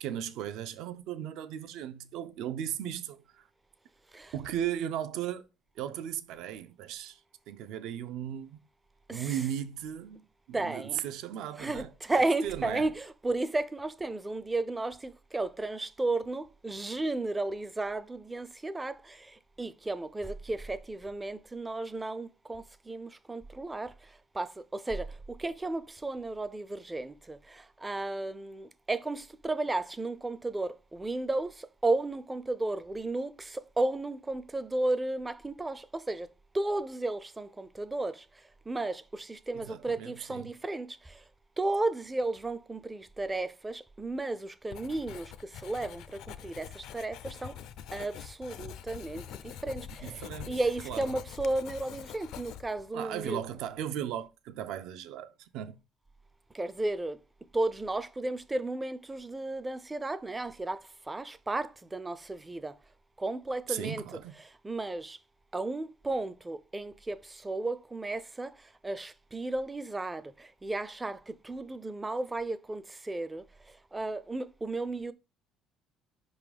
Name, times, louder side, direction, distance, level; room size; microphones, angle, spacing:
voice 1, 0.0-3.4 4.3-5.5 5.8-7.2 7.5-8.6 9.1-10.2 10.5-11.9 12.2-12.9 39.5-40.5 50.0-51.1 52.9-55.8 63.7-64.4, right 10 dB, 70° right, 0.5 m, -36 dB
voice 2, 10.5-11.0 11.6-36.3 36.5-38.3 38.7-41.2 41.6-47.6 47.9-53.4 56.5-57.2 57.5-62.7 63.2-64.0 64.6-65.2 65.5-75.1, right 2 dB, 10° right, 0.4 m, -34 dB
Writing, 44.7-52.9, left 10 dB, 65° left, 0.5 m, -45 dB
5.3 x 3.8 x 4.9 m
cardioid pair, 160°, 0 cm